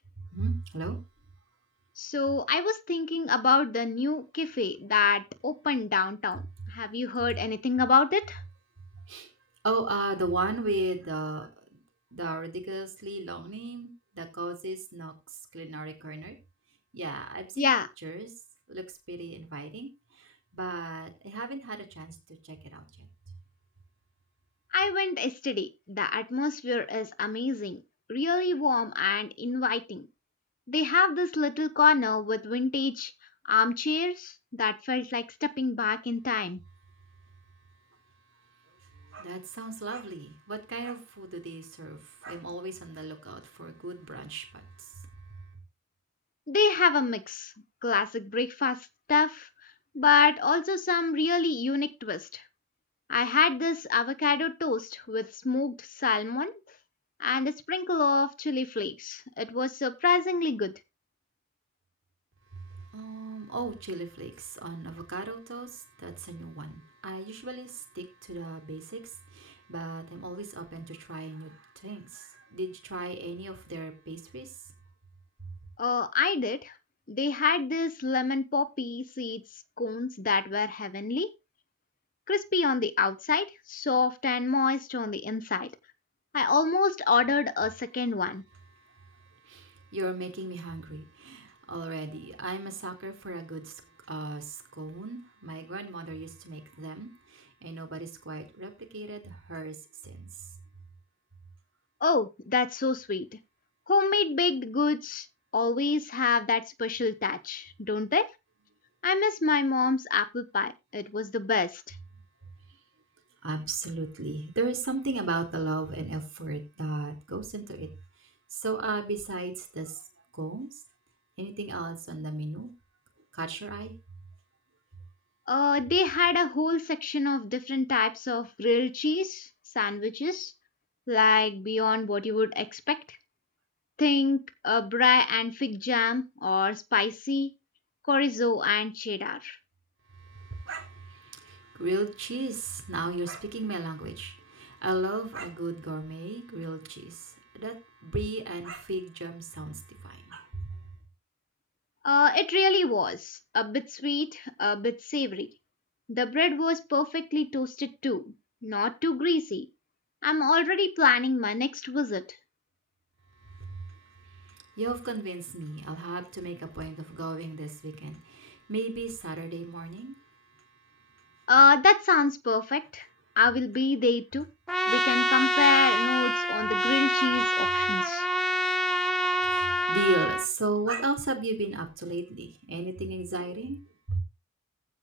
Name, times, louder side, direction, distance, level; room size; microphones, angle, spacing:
voice 1, 0.3-1.0 9.1-9.3 9.6-11.5 12.1-15.1 15.5-16.4 16.9-17.7 18.0-18.3 18.7-19.9 20.5-22.1 22.5-23.1 39.1-44.4 62.9-69.0 69.3-74.5 89.5-93.7 94.1-99.7 100.0-100.3 113.4-117.9 118.6-120.0 120.3-120.7 121.4-122.7 123.3-123.9 140.2-147.8 148.0-150.7 163.6-163.8 164.5-170.2 179.4-183.8 184.1-184.2, right 2 dB, 85° right, 3.5 m, -35 dB
voice 2, 2.0-6.4 6.7-8.4 17.6-17.9 24.7-27.8 28.1-30.0 30.7-33.1 33.5-36.6 46.5-47.5 47.8-48.8 49.1-49.5 49.9-52.4 53.1-56.5 57.2-60.7 75.8-76.7 77.1-79.4 79.8-81.3 82.3-85.7 86.3-88.4 102.0-103.3 103.9-105.2 105.5-108.2 109.0-111.7 125.5-129.5 129.7-130.5 131.1-133.0 134.0-137.5 138.1-139.6 152.0-155.5 156.1-158.2 158.6-159.7 160.2-162.2 171.5-173.1 173.4-174.4 174.9-178.2, left 4 dB, 45° left, 0.9 m, -26 dB
Trumpet, 174.7-180.5, equal, ahead, 1.2 m, -26 dB
15.0 x 5.7 x 3.8 m
head